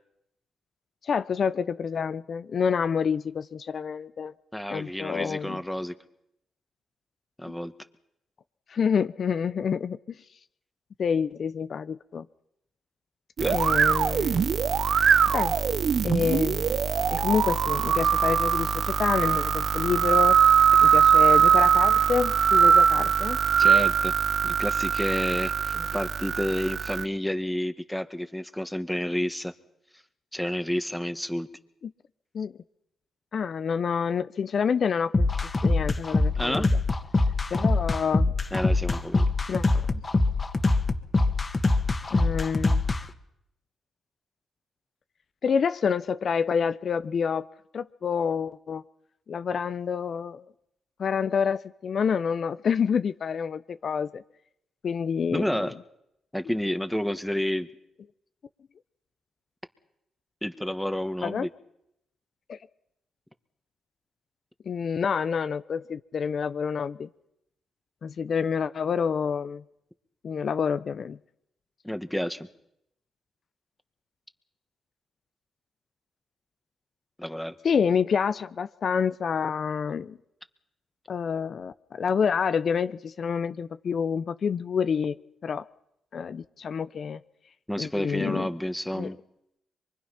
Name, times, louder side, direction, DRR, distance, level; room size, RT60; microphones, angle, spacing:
voice 1, 1.0-4.3 4.7-5.6 8.7-10.0 11.0-12.2 13.5-14.4 15.3-15.6 16.0-16.7 17.1-20.4 20.8-23.4 32.3-32.5 33.3-35.3 35.6-36.7 37.5-38.3 39.5-39.9 42.1-42.8 45.4-47.5 47.7-48.8 49.3-50.4 51.0-54.2 54.8-55.5 61.2-61.5 62.5-62.6 64.7-67.1 68.0-69.6 70.2-71.2 77.6-80.2 81.1-85.2 85.4-85.6 86.1-87.2 87.8-88.5 88.9-89.1, left 6 dB, 60° left, 12 dB, 0.7 m, -28 dB
voice 2, 4.5-5.9 7.4-7.7 13.4-13.7 23.6-24.1 24.4-29.5 30.3-31.5 36.4-36.7 38.5-39.2 55.3-55.7 56.3-57.7 60.4-61.5 71.8-72.5 77.2-77.6 87.7-89.2, equal, 5° left, 9 dB, 1.9 m, -30 dB
sound 1, 13.4-27.0, right 7 dB, 60° right, 0.8 m, -22 dB
sound 2, 35.1-43.0, left 2 dB, 35° left, 2.1 m, -23 dB
24.0 x 23.5 x 5.9 m, 0.81 s
supercardioid pair, 55°, 0 cm